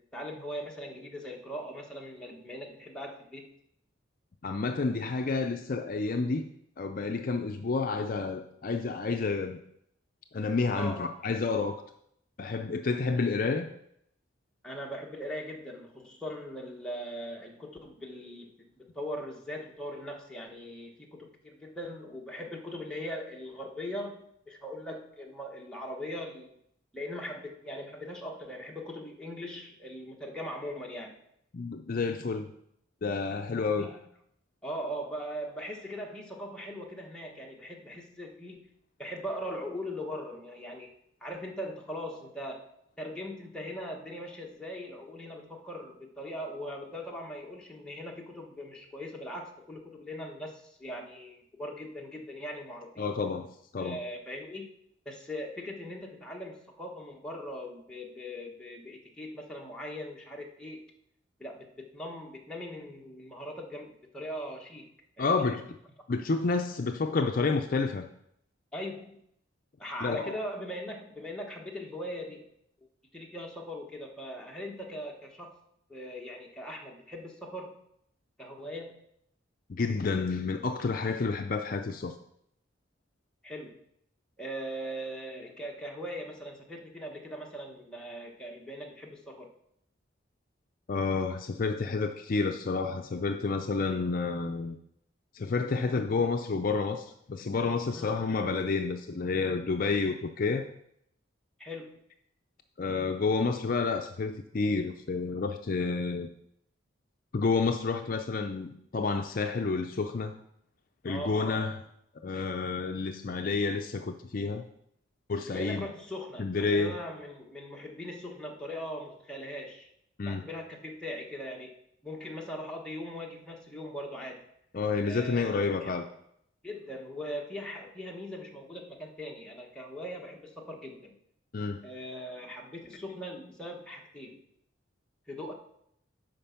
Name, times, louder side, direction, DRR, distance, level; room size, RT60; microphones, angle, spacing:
voice 1, 0.0-3.5 10.7-11.0 14.6-26.5 26.9-31.2 33.8-34.0 34.6-38.7 39.0-40.9 41.2-42.7 43.0-53.1 53.8-54.7 55.0-60.8 61.4-64.9 65.2-65.5 68.7-69.2 69.8-72.5 73.1-75.6 75.9-77.7 78.4-79.0 83.4-83.8 84.4-89.5 97.9-98.1 101.6-102.0 111.1-111.4 115.5-119.9 120.2-121.7 122.0-124.4 125.0-125.9 126.6-131.1 131.8-134.4 135.3-135.5, equal, 5° left, -1 dB, 1.2 m, -40 dB
voice 2, 4.4-6.5 6.8-9.6 10.3-11.8 12.4-13.7 31.5-32.5 33.0-33.9 53.0-53.5 53.7-54.0 65.2-65.6 66.1-68.0 70.0-70.3 79.7-82.1 90.9-94.8 95.3-100.6 102.8-106.3 107.3-110.3 111.0-111.8 112.2-114.6 115.3-115.9 116.4-117.0 120.2-120.5 124.7-126.0 131.5-131.8, left 4 dB, 45° left, 6 dB, 0.5 m, -30 dB
8.8 x 5.2 x 5.8 m, 0.73 s
head